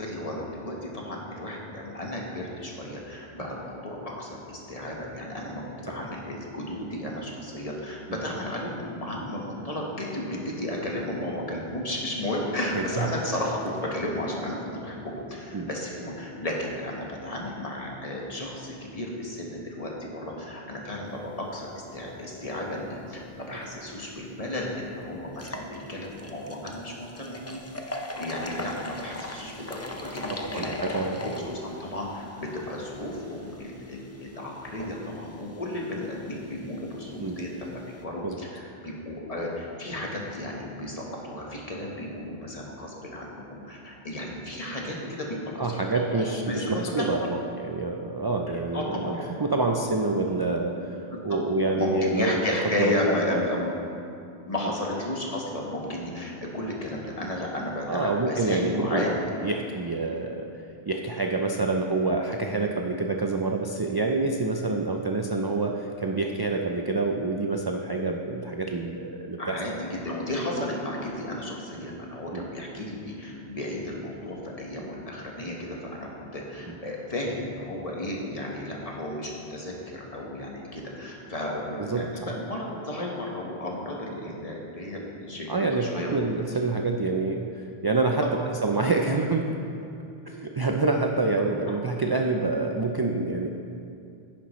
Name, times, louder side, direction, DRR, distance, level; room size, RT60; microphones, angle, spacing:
voice 1, 0.0-45.8 46.1-47.4 48.5-49.3 49.7-49.8 51.7-53.7 54.4-59.1 69.4-86.1 88.3-88.4, left 1 dB, 35° left, -2 dB, 1.4 m, -33 dB
voice 2, 12.7-13.1 15.5-15.7 30.3-31.3 37.2-37.4 38.2-38.4 45.6-51.0 51.2-52.4 52.8-53.4 54.6-54.7 57.9-59.0 59.4-60.5 60.9-69.6 72.3-72.4 76.7-76.8 81.8-82.3 85.5-88.3 88.6-89.6 90.3-93.5, right 3 dB, 40° right, 2 dB, 0.3 m, -27 dB
sound 1, 24.0-24.1 24.5-24.6 25.3-38.0, left 2 dB, 20° left, 0.5 m, -40 dB
10.5 x 10.0 x 3.1 m, 2.6 s
omnidirectional pair, 1.1 m